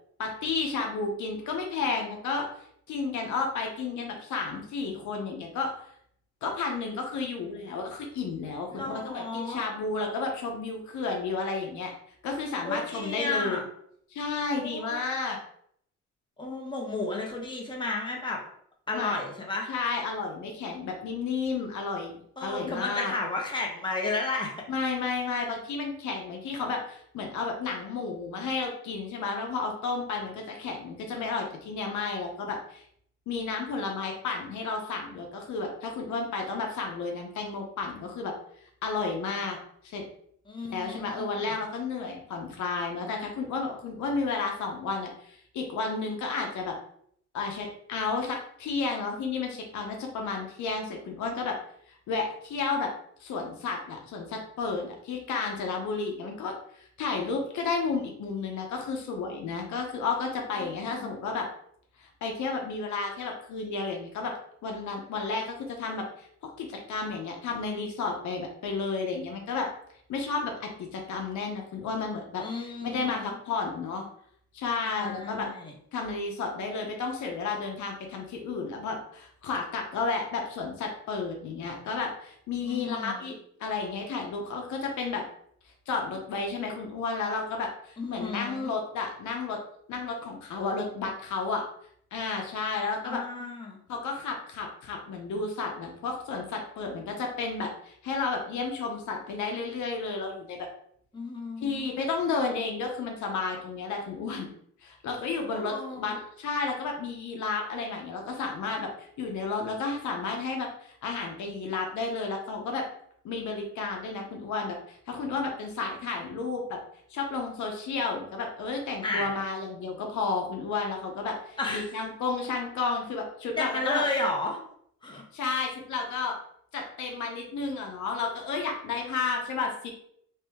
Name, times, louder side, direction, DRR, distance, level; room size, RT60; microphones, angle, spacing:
voice 1, 0.2-2.5 2.9-5.7 6.4-11.9 12.2-13.6 14.1-15.4 18.9-19.2 19.7-22.1 22.4-23.1 24.7-32.8 33.3-38.3 38.8-39.6 39.8-40.0 40.7-46.7 47.3-51.6 52.1-52.9 53.2-61.5 62.0-64.3 64.6-66.3 66.6-69.7 70.1-72.4 72.8-74.0 74.5-75.5 75.9-85.2 85.9-89.6 89.9-91.6 92.1-93.2 93.9-100.7 101.6-104.5 104.8-112.8 113.2-116.8 117.1-124.0 125.3-126.3 126.7-129.9, left 4 dB, 75° left, 2 dB, 0.8 m, -32 dB
voice 2, 8.7-9.6 12.6-13.6 14.5-15.0 16.4-18.4 18.9-19.7 22.4-24.7 40.5-41.6 60.6-61.1 72.4-73.4 74.9-75.7 82.6-83.3 88.0-88.7 93.0-93.8 101.1-102.0 105.5-106.2 119.0-119.3 121.6-121.9 123.6-124.6 125.0-125.2, left 3 dB, 15° left, -1 dB, 1.0 m, -33 dB
3.2 x 2.8 x 3.5 m, 0.65 s
cardioid pair, 90°, 30 cm